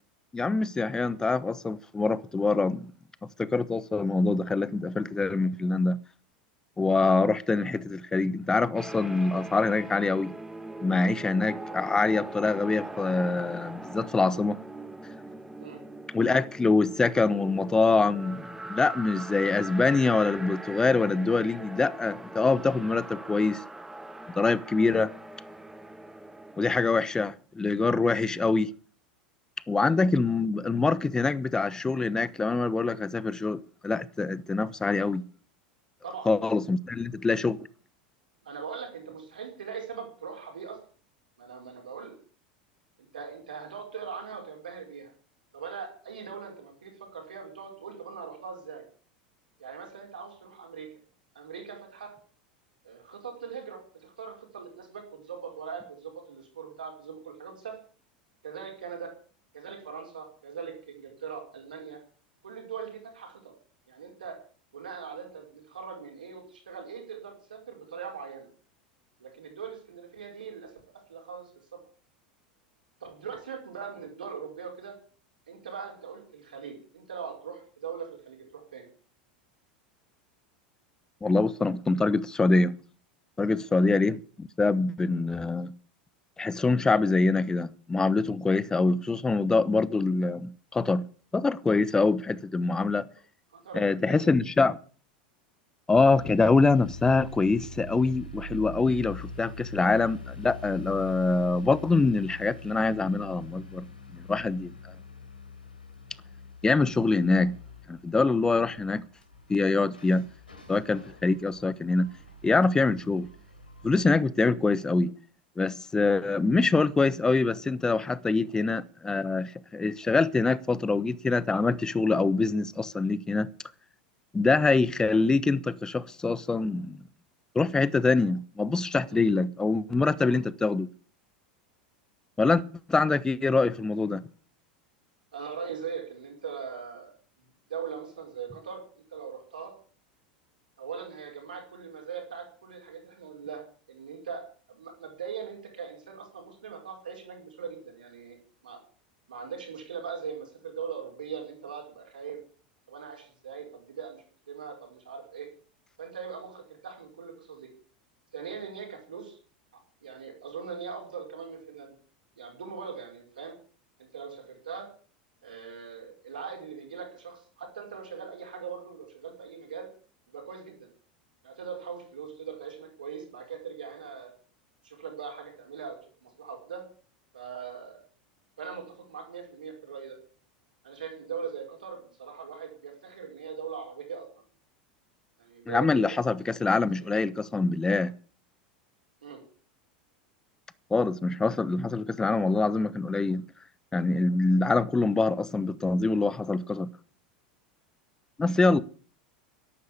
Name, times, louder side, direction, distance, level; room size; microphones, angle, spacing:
voice 1, 0.3-2.9 3.4-6.0 6.8-10.3 10.8-14.6 16.1-23.6 24.4-25.1 26.6-28.7 29.7-35.2 36.3-37.6 81.2-82.8 83.4-85.7 86.4-91.1 91.3-93.1 93.7-94.8 95.9-103.9 104.1-104.7 106.6-107.6 107.9-109.1 109.5-110.3 110.7-112.1 112.4-113.3 113.8-115.1 115.6-123.5 124.3-127.0 127.5-130.9 132.4-132.6 132.9-134.2 185.7-188.1 190.9-193.5 193.9-196.9 198.4-198.8, left 3 dB, 15° left, 1.0 m, -25 dB
sound 1, 8.8-27.2, right 2 dB, 5° right, 1.6 m, -41 dB
voice 2, 38.4-40.8 41.4-42.2 43.1-45.1 45.5-48.8 49.6-50.9 51.3-52.1 52.8-57.7 58.4-59.1 59.5-62.0 62.4-63.5 63.9-64.4 64.7-68.5 69.2-70.7 71.1-71.5 73.0-75.0 75.5-78.9 83.7-83.9 93.5-94.3 129.1-129.2 130.2-130.4 135.3-137.1 137.7-138.8 139.1-139.7 140.8-148.4 148.6-148.8 149.3-152.4 152.9-155.5 156.0-157.7 158.3-159.4 160.0-161.9 162.4-163.5 164.0-164.9 165.4-169.9 170.3-170.9 171.4-174.3 174.8-176.8 177.3-178.0 178.6-178.8 179.1-180.2 180.8-184.4 185.4-186.0 187.0-187.1 189.2-189.4, right 6 dB, 75° right, 5.0 m, -40 dB
sound 2, 95.9-114.1, left 2 dB, 85° left, 3.7 m, -44 dB
13.0 x 11.5 x 8.5 m
figure-of-eight pair, 85°, 5 cm